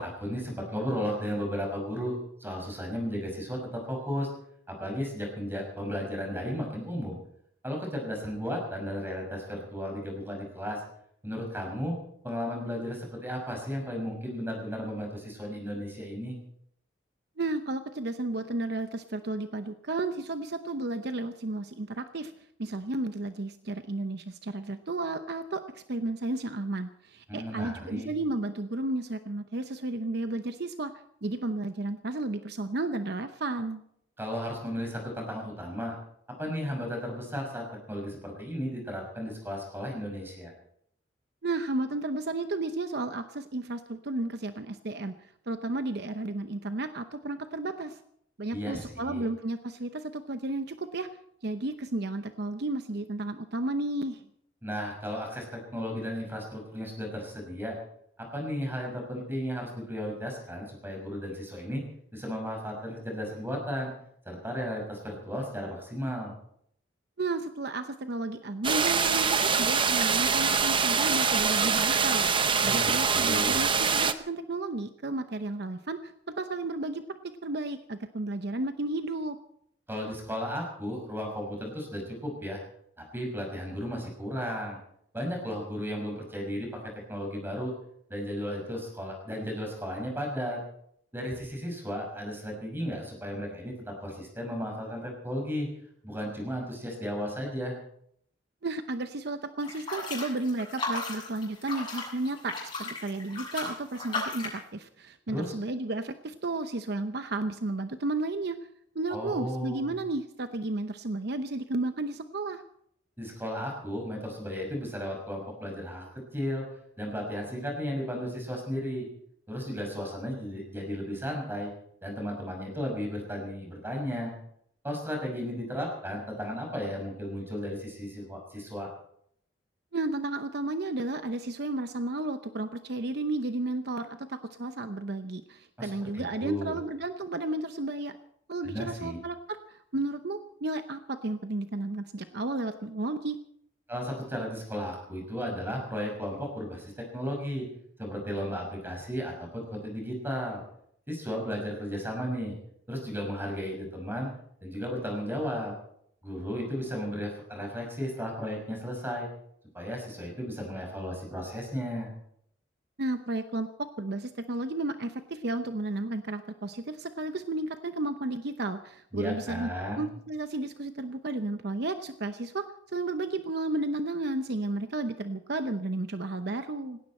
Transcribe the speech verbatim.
Aku ini sempat ngobrol dengan beberapa guru soal susahnya menjaga siswa tetap fokus, apalagi sejak penja- pembelajaran daring makin umum. Kalau kecerdasan buatan dan realitas virtual digabungkan di kelas, menurut kamu pengalaman belajar seperti apa sih yang paling mungkin benar-benar membantu siswa di Indonesia ini? Nah, kalau kecerdasan buatan dan realitas virtual dipadukan, siswa bisa tuh belajar lewat simulasi interaktif, misalnya menjelajahi sejarah Indonesia secara virtual atau eksperimen sains yang aman. Hmm, A I juga bisa menarik. nih membantu guru menyesuaikan materi sesuai dengan gaya belajar siswa, jadi pembelajaran terasa lebih personal dan relevan. Kalau harus memilih satu tantangan utama, apa nih hambatan terbesar saat teknologi seperti ini diterapkan di sekolah-sekolah Indonesia? Nah, hambatan terbesarnya itu biasanya soal akses infrastruktur dan kesiapan S D M, terutama di daerah dengan internet atau perangkat terbatas. Banyak Iya tuh sekolah belum sih. punya fasilitas atau pelajaran yang cukup ya, jadi kesenjangan teknologi masih jadi tantangan utama nih. Nah, kalau akses teknologi dan infrastrukturnya sudah tersedia, apa nih hal yang terpenting yang harus diprioritaskan supaya guru dan siswa ini bisa memanfaatkan kecerdasan buatan serta realitas virtual secara maksimal? Nah, setelah akses teknologi aman dan infrastruktur ada pengembangan pengetahuan dan metodologi baru. Banyak pihak juga mengintegrasikan teknologi ke materi yang relevan serta saling berbagi praktik terbaik agar pembelajaran makin hidup. Kalau di sekolah aku, ruang komputer itu sudah cukup ya, tapi pelatihan guru masih kurang. Banyak loh guru yang belum percaya diri pakai teknologi baru dan jadwal itu sekolah dan jadwal sekolahnya padat. Dari sisi siswa, ada strategi nggak supaya mereka ini tetap konsisten memanfaatkan teknologi, bukan cuma antusias di awal saja? Nah, agar siswa tetap konsisten, coba beri mereka proyek berkelanjutan yang hasilnya nyata, seperti karya digital atau presentasi interaktif. Mentor Terus, sebaya juga efektif tuh, siswa yang paham bisa membantu teman lainnya. Menurutmu, bagaimana oh, nih strategi mentor sebaya bisa dikembangkan di sekolah? di sekolah aku, metode sebaya itu bisa lewat kelompok belajar hal kecil dan pelatihan singkat nih yang dipandu siswa sendiri. Terus juga suasananya jadi, jadi lebih santai dan teman-temannya itu lebih bertanya bertanya. Kalau strategi ini diterapkan, tantangan apa ya yang mungkin muncul dari sisi siswa? siswa? Nah, tantangan utamanya adalah ada siswa yang merasa malu atau kurang percaya diri nih jadi mentor atau takut salah saat berbagi. Oh, Kadang seperti juga ada itu. yang terlalu bergantung pada mentor sebaya. Kalau Benar bicara soal sih. karakter, menurutmu nilai apa tuh yang penting ditanamkan sejak awal lewat teknologi? Salah satu cara di sekolah aku itu adalah proyek kelompok berbasis teknologi, seperti lomba aplikasi ataupun konten digital. Siswa belajar kerjasama nih, terus juga menghargai ide teman dan juga bertanggung jawab. Guru itu bisa memberi ref- refleksi setelah proyeknya selesai, supaya siswa itu bisa mengevaluasi prosesnya. Nah, proyek kelompok berbasis teknologi memang efektif ya untuk menanamkan karakter positif sekaligus meningkatkan kemampuan digital. Guru Iya bisa nih kan? memfasilitasi diskusi terbuka dengan proyek supaya siswa saling berbagi pengalaman dan tantangan sehingga mereka lebih terbuka dan berani mencoba hal baru.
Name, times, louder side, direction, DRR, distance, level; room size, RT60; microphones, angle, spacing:
voice 1, 0.0-4.3 4.7-7.2 7.6-10.8 11.2-12.0 12.2-16.4 27.3-28.1 34.2-35.9 36.4-40.5 48.5-49.2 54.6-57.8 58.3-61.8 62.1-63.9 64.2-66.4 72.6-73.7 79.9-82.6 83.0-84.8 85.1-86.7 87.1-87.7 88.1-90.6 91.1-95.7 96.0-97.8 105.3-105.5 109.1-109.9 113.2-116.7 117.0-119.1 119.5-121.7 122.0-124.3 124.8-128.9 135.8-136.8 138.6-139.2 143.9-147.7 148.0-150.6 151.1-152.5 152.9-154.3 154.6-155.7 156.2-159.3 159.7-162.1 169.1-170.0, equal, 10° right, 1 dB, 5.9 m, -34 dB
voice 2, 17.4-22.3 22.6-30.9 31.2-33.8 41.4-45.1 45.5-48.0 48.4-51.1 51.4-54.2 67.2-77.0 77.4-79.4 98.6-108.6 108.9-112.6 129.9-138.2 138.5-143.4 163.0-169.7 170.0-172.7 172.9-177.0, right 2 dB, 60° right, 9 dB, 0.8 m, -33 dB
sound 1, 68.6-74.1, right 5 dB, 30° right, 0.8 m, -24 dB
sound 2, 99.6-104.6, left 3 dB, 25° left, 7.6 m, -35 dB
19.0 x 17.5 x 4.4 m, 0.69 s
head